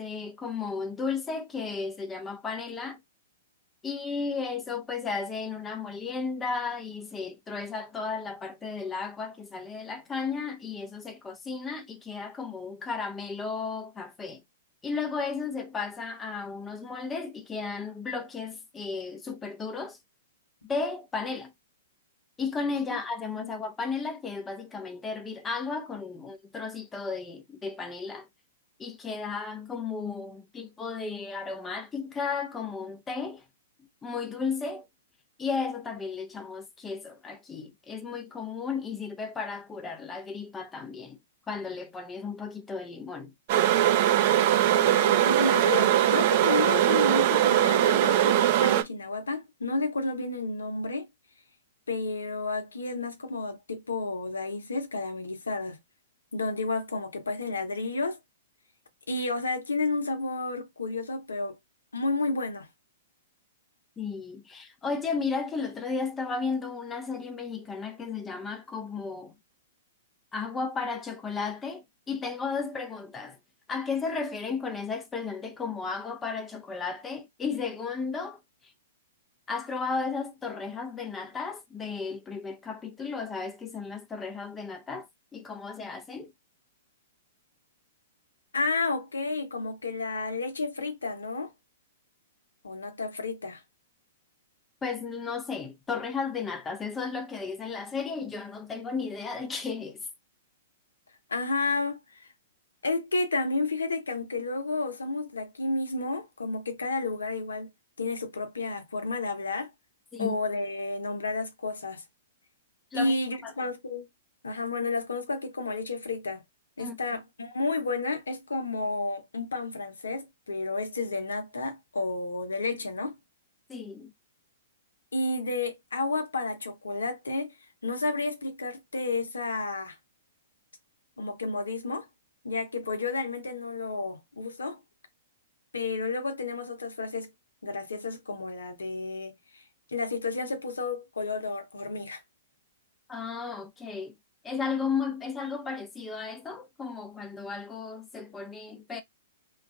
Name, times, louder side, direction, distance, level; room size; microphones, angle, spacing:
voice 1, 0.0-3.0 3.8-14.4 14.8-20.0 20.6-21.5 22.4-28.3 28.8-33.4 34.0-34.9 35.4-41.2 41.5-43.3 64.0-69.3 70.3-73.4 73.7-78.7 79.5-86.3 94.8-100.0 110.1-110.4 112.9-113.2 113.4-113.5 116.8-117.0 123.7-124.1 143.1-144.1 144.4-149.0, left 5 dB, 15° left, 0.6 m, -34 dB
sound 1, 43.5-48.8, right 12 dB, 45° right, 0.5 m, -21 dB
voice 2, 44.7-51.1 51.9-55.8 56.3-58.2 59.1-61.6 61.9-62.7 88.5-91.5 92.6-93.6 101.3-102.3 102.8-107.7 108.0-109.7 110.2-112.0 112.9-114.1 114.4-116.4 116.8-123.1 125.1-127.5 127.8-130.0 131.2-132.1 132.4-134.8 135.7-137.3 137.6-139.6 139.9-142.2, left 3 dB, 80° left, 0.9 m, -31 dB
2.9 x 2.5 x 2.4 m
figure-of-eight pair, 115°, 0 cm